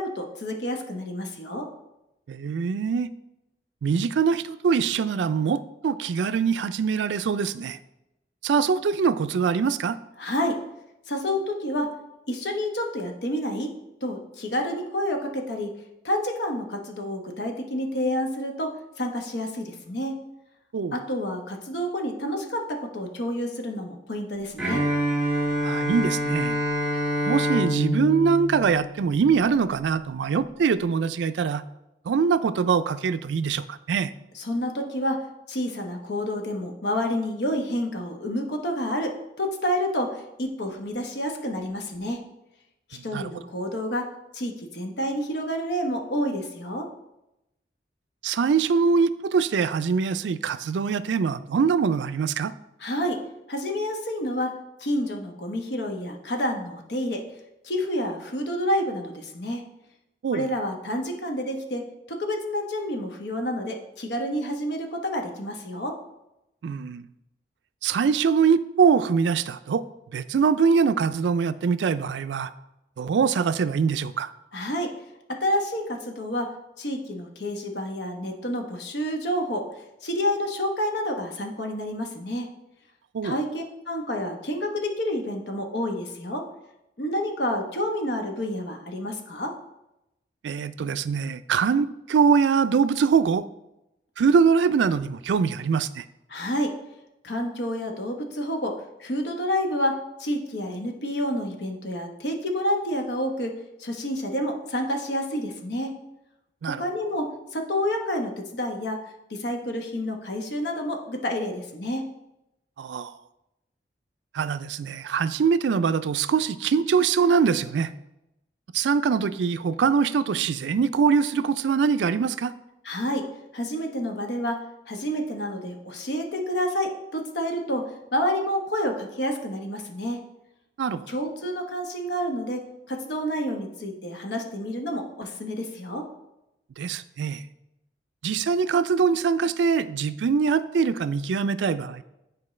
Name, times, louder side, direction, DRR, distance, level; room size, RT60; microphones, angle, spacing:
voice 1, 0.0-1.7 10.2-10.6 11.1-11.9 12.3-13.7 14.0-15.7 16.0-20.2 20.9-24.8 34.3-42.2 42.9-44.1 44.3-46.9 52.8-53.2 53.5-54.5 54.8-57.2 57.6-59.6 60.3-66.0 74.5-74.9 75.3-76.5 76.8-79.7 80.0-82.5 83.2-86.5 87.0-89.6 96.3-96.8 97.2-103.5 103.8-105.9 106.7-109.0 109.3-112.0 122.8-123.3 123.5-130.2 131.1-132.6 132.9-136.1, equal, 75° left, 3 dB, 1.0 m, -29 dB
voice 2, 2.3-3.1 3.8-7.8 8.4-10.0 20.7-21.0 25.6-26.6 27.3-31.6 32.1-34.1 42.9-43.3 48.2-52.5 60.2-60.5 66.6-67.1 67.8-69.8 70.1-72.5 73.0-74.3 83.1-83.4 90.4-93.4 94.2-96.0 106.6-106.8 112.8-113.2 114.3-117.9 118.7-122.5 130.8-131.1 136.8-137.4 138.2-142.0, right 6 dB, 90° right, 14 dB, 0.3 m, -23 dB
Bowed string instrument, 24.6-29.5, equal, 5° right, 1.8 m, -26 dB
9.7 x 4.4 x 3.2 m, 0.89 s
head